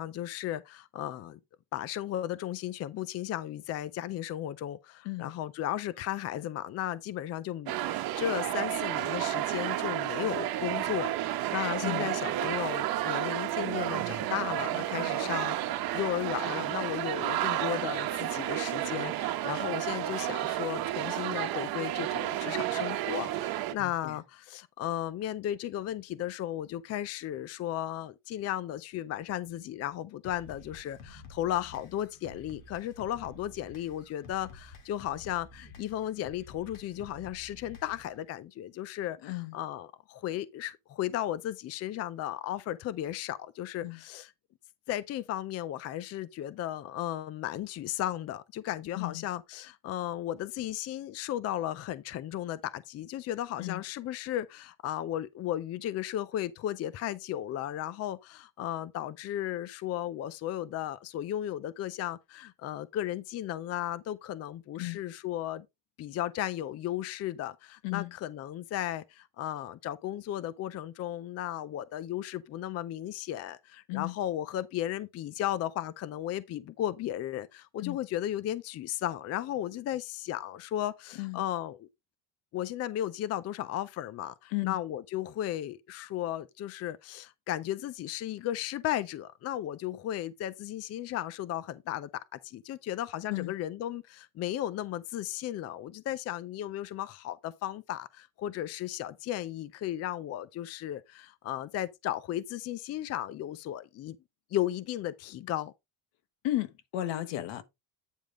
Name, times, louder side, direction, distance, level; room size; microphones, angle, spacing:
voice 1, 0.0-1.4 1.7-44.3 44.9-65.7 66.0-81.9 82.5-104.2 104.5-105.7, left 12 dB, 40° left, 0.5 m, -35 dB
sound 1, 7.7-23.7, right 14 dB, 60° right, 1.1 m, -31 dB
voice 2, 11.8-12.1 23.8-24.1 39.2-39.5 43.8-44.0 48.9-49.2 53.6-53.8 64.8-65.0 67.8-68.1 73.9-74.1 77.8-78.0 81.2-81.4 84.5-84.8 93.3-93.5 106.4-107.6, left 16 dB, 85° left, 1.3 m, -34 dB
sound 2, 30.2-38.2, left 3 dB, 55° left, 2.3 m, -51 dB
9.2 x 5.2 x 3.6 m
cardioid pair, 170°, 42 cm